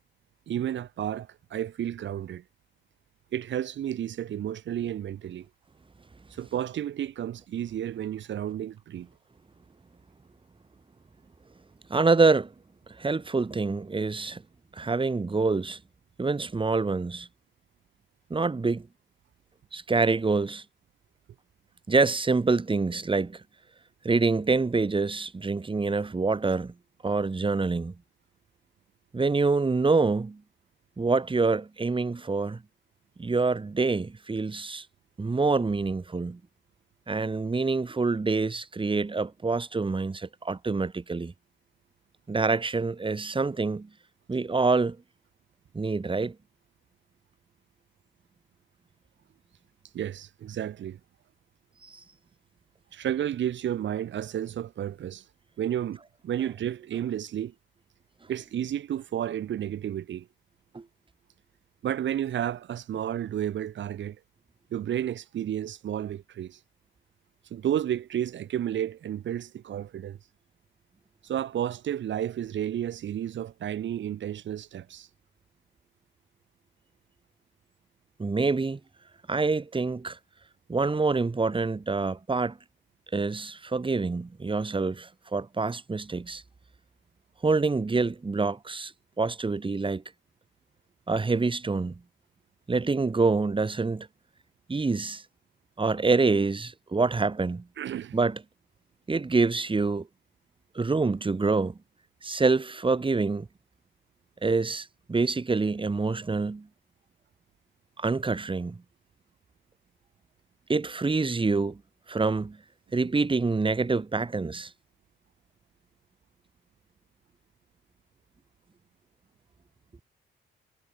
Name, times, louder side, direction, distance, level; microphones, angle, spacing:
voice 1, 0.5-2.4 3.3-5.5 6.3-9.1 49.9-51.0 52.9-55.2 55.6-57.5 58.3-60.3 61.8-64.2 64.7-66.6 67.5-70.2 71.2-75.1 97.8-98.2, right 10 dB, 70° right, 6.7 m, -32 dB
voice 2, 11.9-12.5 13.0-14.4 14.7-15.8 16.2-17.3 18.3-18.9 19.7-20.6 21.9-23.4 24.0-26.7 27.0-27.9 29.1-30.4 31.0-32.6 33.2-34.9 35.2-36.4 37.1-41.3 42.3-43.9 44.3-45.0 45.7-46.4 51.8-52.0 60.7-60.8 78.2-78.8 79.3-80.2 80.7-82.6 83.1-86.4 87.4-88.9 89.2-90.0 91.1-92.0 92.7-94.1 94.7-95.2 95.8-97.6 98.1-98.4 99.1-100.1 100.8-101.7 102.2-103.5 104.4-106.7 108.0-108.8 110.7-111.8 112.1-112.6 112.9-114.7, right 3 dB, 25° right, 7.1 m, -26 dB
cardioid pair, 90°, 20 cm